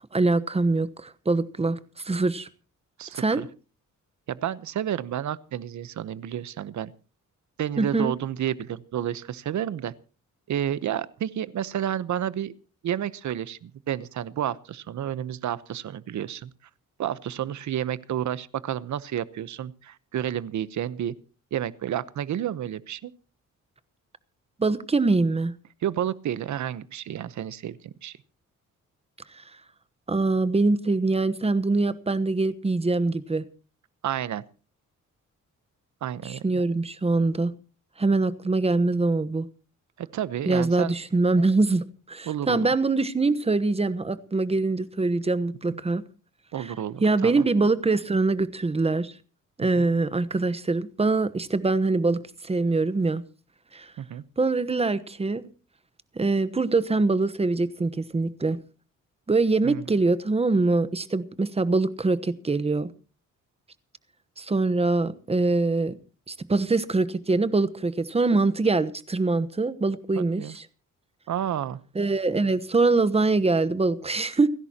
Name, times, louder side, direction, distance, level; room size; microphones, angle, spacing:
voice 1, 0.1-2.5 3.1-3.4 7.8-8.1 24.6-25.5 30.1-33.4 36.2-37.5 38.0-39.5 40.5-46.0 46.6-46.7 47.0-49.1 49.6-53.2 53.7-53.9 54.4-55.4 56.1-58.6 59.3-62.9 64.4-66.0 66.3-70.6 71.9-74.5, right 3 dB, 20° right, 1.1 m, -24 dB
voice 2, 3.0-3.5 4.3-6.9 7.6-9.9 10.5-12.5 12.8-16.5 17.0-21.1 21.5-23.1 25.8-28.2 34.0-34.4 36.0-36.6 40.0-40.9 42.3-42.7 45.7-45.8 46.5-47.4 49.8-49.9 54.0-54.2 59.6-59.9 70.2-70.5 71.3-71.8, right 10 dB, 65° right, 0.9 m, -30 dB
30.0 x 11.0 x 2.9 m
cardioid pair, 115°, 31 cm